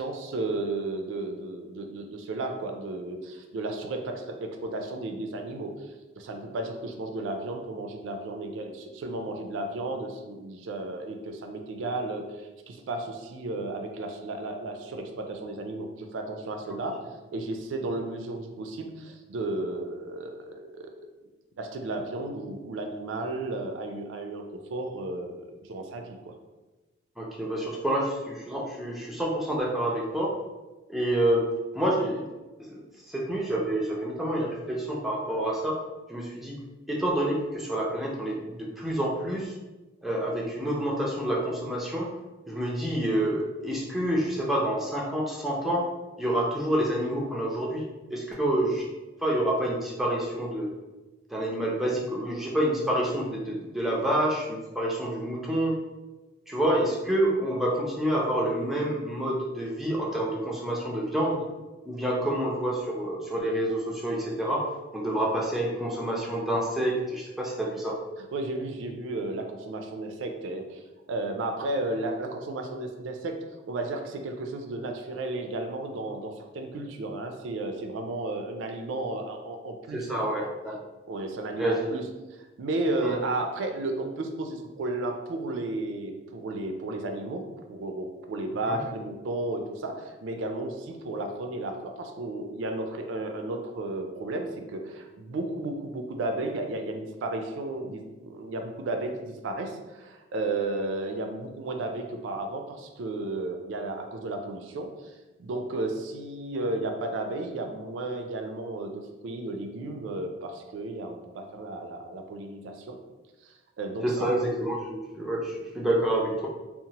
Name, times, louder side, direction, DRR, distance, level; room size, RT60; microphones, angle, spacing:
voice 1, 0.0-17.0 17.3-21.1 21.6-24.5 24.7-26.3 68.3-70.8 71.1-73.4 73.7-80.3 81.1-82.0 82.6-105.1 105.4-113.0 113.4-114.3, right 2 dB, 80° right, 4 dB, 0.3 m, -33 dB
voice 2, 27.2-30.3 30.9-31.5 31.7-32.2 32.6-35.8 36.1-36.6 36.9-39.5 40.0-42.1 42.5-45.9 46.2-47.8 48.1-48.8 49.2-50.7 51.3-55.8 56.5-61.4 61.9-64.6 64.9-68.0 79.9-80.8 81.6-81.9 83.0-83.2 88.7-88.8 114.0-116.5, right 1 dB, ahead, -4 dB, 0.4 m, -28 dB
2.8 x 2.0 x 2.8 m, 1.1 s
head